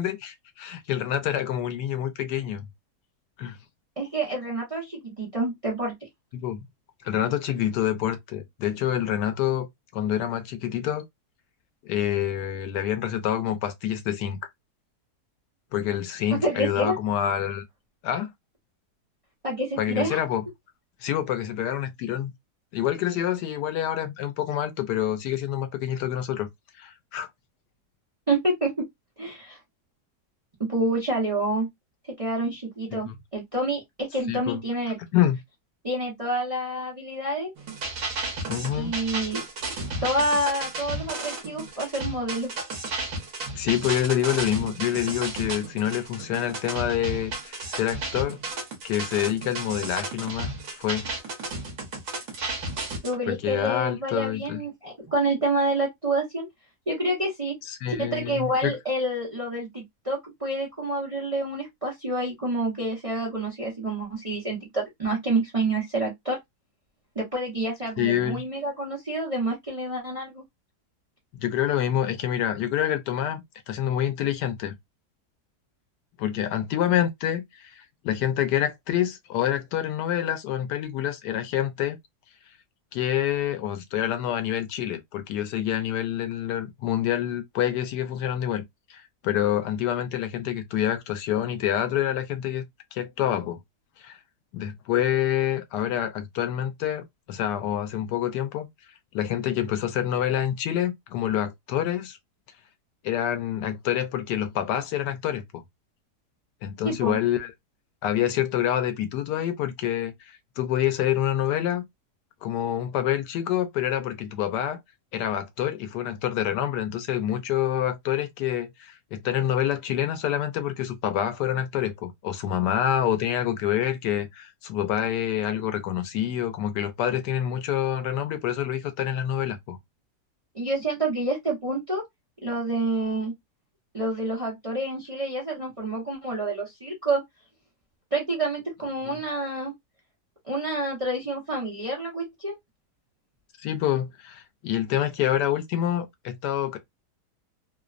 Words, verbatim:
Y el Renato era como un niño muy pequeño. Es que el Renato es chiquitito, deporte. Tipo, el Renato es chiquitito de porte. De hecho, el Renato, cuando era más chiquitito, eh, le habían recetado como pastillas de zinc. Porque el zinc ¿Para qué ayudaba será? como al... ¿Ah? ¿Para qué se Para que estira? creciera, pues. Sí, pues, para que se pegara un estirón. Igual creció, sí, igual es ahora es un poco más alto, pero sigue siendo más pequeñito que nosotros. Pucha, León, se quedaron chiquitos. Ujú. El Tommy, es que el Sí, Tommy pues. tiene, tiene todas las habilidades Ujú. y toda- todos los atractivos para ser modelo. Sí, pues yo le digo lo mismo. Yo le digo que si no le funciona el tema de ser actor, que se dedica al modelaje nomás. Fue ¿Tú crees porque es que le vaya alto y tal. bien eh, con el tema de la actuación? Yo creo que sí. Sí, Siento que yo- igual el, lo del TikTok puede como abrirle un espacio ahí como que se haga conocido, así como si dice en TikTok, no, es que mi sueño es ser actor. Después de que ya sea como sí, muy mega conocido, además que le dan algo. yo creo lo mismo. Es que mira, yo creo que el Tomás está siendo muy inteligente. Porque antiguamente la gente que era actriz o era actor en novelas o en películas era gente que, o estoy hablando a nivel Chile, porque yo sé que a nivel del mundial puede que siga funcionando igual, pero antiguamente la gente que estudiaba actuación y teatro era la gente que, que actuaba, po. Después, ahora actualmente, o sea, o hace un poco tiempo, la gente que empezó a hacer novelas en Chile, como los actores, eran actores porque los papás eran actores, po. Entonces Tipo, igual había cierto grado de pituto ahí porque tú podías salir en una novela como un papel chico, pero era porque tu papá era actor y fue un actor de renombre. Entonces hay muchos actores que están en novelas chilenas solamente porque sus papás fueron actores, po, o su mamá, o tiene algo que ver, que su papá es algo reconocido, como que los padres tienen mucho renombre y por eso los hijos están en las novelas, po. yo siento que ya a este punto, lo de, lo de los actores en Chile ya se transformó como lo de los circos. Prácticamente es como una, una tradición familiar la cuestión. Sí, pues. Y el tema es que ahora último he estado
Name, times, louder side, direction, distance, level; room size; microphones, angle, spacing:
voice 1, 0.0-2.7 3.4-3.6 6.3-6.7 7.0-9.7 9.9-11.0 11.8-14.4 15.7-17.6 18.0-18.3 19.8-20.5 21.0-22.3 22.7-26.5 26.8-27.3 32.9-33.1 34.3-34.6 35.1-35.4 38.5-39.0 43.5-48.4 48.8-51.1 53.3-54.6 57.7-58.7 68.0-68.4 71.3-74.7 76.2-82.0 82.9-88.6 88.9-92.7 92.9-93.6 94.0-94.2 94.5-98.7 99.1-102.2 103.0-105.6 106.6-107.5 108.0-111.8 112.4-114.8 115.1-129.8 139.0-139.2 143.6-146.8, left 11 dB, 85° left, 1.2 m, -27 dB
voice 2, 4.0-5.9 16.4-17.0 19.4-20.2 28.3-28.9 29.2-29.6 30.6-31.7 32.2-35.0 35.8-37.5 38.7-39.4 40.0-42.5 53.0-56.5 56.9-57.6 58.0-66.4 67.2-70.4 106.8-107.2 130.5-132.0 132.4-133.3 133.9-137.2 138.1-139.7 140.5-142.6, right 2 dB, 35° right, 0.5 m, -28 dB
Classic Break Mash Mix, 37.6-53.1, right 2 dB, 60° right, 1.1 m, -33 dB
3.0 x 2.0 x 2.3 m
omnidirectional pair, 1.8 m